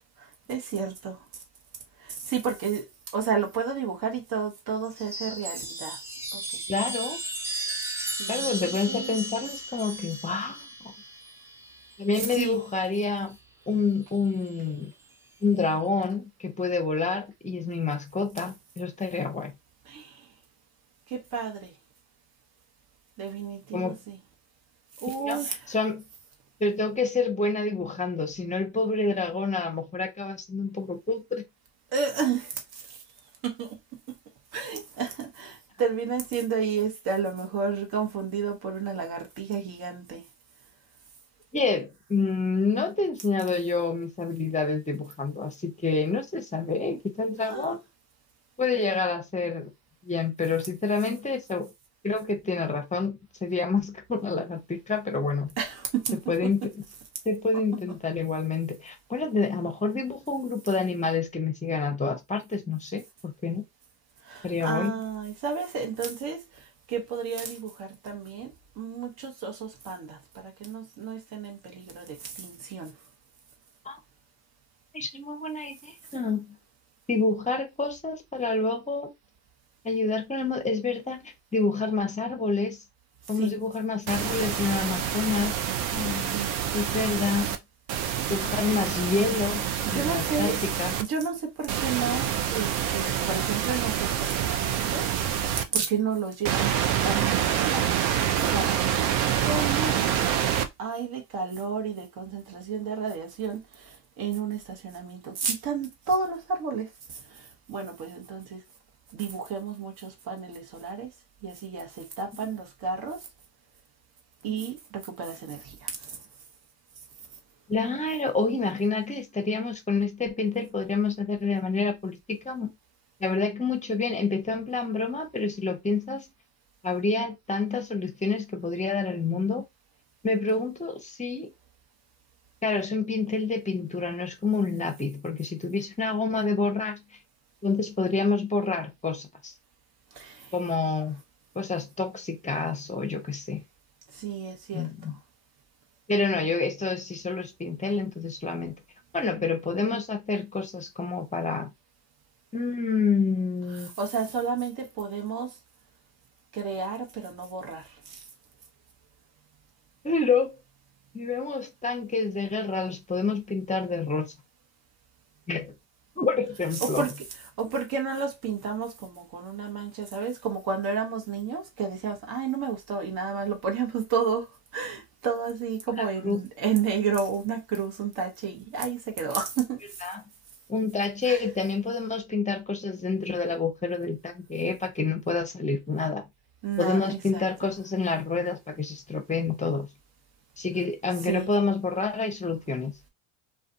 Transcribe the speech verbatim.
Es cierto. Sí, porque, o sea, lo puedo dibujar y todo, todo se hace realidad. Okay. Claro. Claro, de repente pensarlo es como que, wow. También me dibujaría un, un, un dragón que puede volar y es mi mascota. Eso estaría guay. Qué padre. Definitivo, como, sí. Uh. No, son, pero tengo que ser buena dibujando, si no el pobre dragón a lo mejor acaba siendo un poco cutre. Termina siendo ahí este, a lo mejor confundido por una lagartija gigante. Oye, no te he enseñado yo mis habilidades dibujando, así que no se sabe, ¿eh? Quizá el dragón puede llegar a ser bien, pero sinceramente eso, creo que tiene razón, sería más como una lagartija, pero bueno, se puede, int- se puede intentar igualmente. Bueno, de, a lo mejor dibujo un grupo de animales que me sigan a todas partes, no sé, ¿por qué no? Sería bueno. Ah, ¿sabes entonces qué podría dibujar también? Muchos osos pandas, para que no, no estén en peligro de extinción. Oh, es muy buena idea. Ah, dibujar cosas para luego ayudar con el... Mo- es verdad, dibujar más árboles. Podemos Sí. dibujar más árboles en el Amazonas. Es verdad. Dibujar más hielo Yo en no la sé, Antártica. yo no sé por qué no, este, por ejemplo, en nuestros personajes, ¿por qué no los llevan cómo hay de calor y de concentración de radiación en un estacionamiento? Quitan todos los árboles. Bueno, pues entonces dibujemos muchos paneles solares y así ya se tapan los carros y recuperas energía. Claro, o imagínate, estaríamos con este pincel, podríamos hacerlo de manera política. La verdad que mucho bien. Empezó en plan broma, pero si lo piensas, habría tantas soluciones que podría dar el mundo. Me pregunto si, claro, es un pincel de pintura, no es como un lápiz, porque si tuviese una goma de borrar, entonces podríamos borrar cosas, como cosas tóxicas o yo qué sé. Sí, es cierto. Pero no, yo esto si solo es pincel, entonces solamente. Bueno, pero podemos hacer cosas como para... mm, O sea, solamente podemos crear, pero no borrar. pero si vemos tanques de guerra, los podemos pintar de rosa, por O ejemplo. porque, o porque no los pintamos como con una mancha, ¿sabes? Como cuando éramos niños, que decíamos, ay, no me gustó, y nada más lo poníamos todo, todo así como Una cruz, en, en negro, una cruz, un tache, y ahí se quedó. ¿verdad? Un tache, y también podemos pintar cosas dentro del agujero del tanque, ¿eh? Para que no pueda salir nada. Nada, Podemos pintar exacto. cosas en las ruedas para que se estropeen todos. Así que, aunque no Sí, podamos borrar, hay soluciones.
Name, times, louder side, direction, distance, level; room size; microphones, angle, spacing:
voice 1, 0.2-1.2 2.0-6.0 6.3-6.6 8.2-9.2 12.1-12.6 19.8-20.3 21.1-21.7 23.2-24.2 25.0-25.8 31.9-33.0 33.4-33.8 34.1-34.2 34.5-40.2 47.4-47.8 55.6-56.5 57.9-58.0 64.2-72.9 83.3-83.5 86.3-86.5 88.4-88.6 89.8-90.7 91.0-95.2 95.7-98.0 98.4-98.7 99.4-100.0 100.8-108.6 109.1-111.1 111.4-113.2 114.4-116.2 140.1-140.6 144.1-145.1 153.7-155.6 156.5-158.2 166.5-179.8 181.2-181.4 186.6-187.8 191.1-191.5, right 6 dB, 50° right, 1.1 m, -31 dB
Chime, 4.9-12.7 13.9-14.5, right 1 dB, 5° right, 0.3 m, -35 dB
voice 2, 6.7-7.2 8.3-10.9 12.0-13.4 13.7-14.9 15.4-19.5 23.7-24.0 25.2-26.0 26.6-31.4 41.5-47.8 48.6-49.7 50.0-51.7 52.0-55.5 56.3-56.8 57.2-63.6 64.4-64.9 73.8-74.0 74.9-76.4 77.1-79.1 79.8-82.8 83.3-85.5 85.9-86.5 86.7-87.6 88.3-90.9 114.5-114.6 117.7-122.7 123.2-126.3 126.8-129.6 130.2-131.5 132.6-137.0 137.6-139.5 140.5-141.2 141.5-143.6 144.7-145.2 146.1-148.8 149.1-151.7 152.5-153.9 160.0-160.6 161.1-164.3 165.5-165.7 166.2-167.0 175.9-176.4 180.0-180.2 180.7-186.2 186.8-189.9 190.6-192.9, left 4 dB, 15° left, 0.7 m, -28 dB
sound 1, 84.1-87.6 87.9-91.0 91.7-95.6 96.4-100.7, right 10 dB, 65° right, 0.6 m, -27 dB
2.4 x 2.4 x 2.5 m
hypercardioid pair, 65°, 48 cm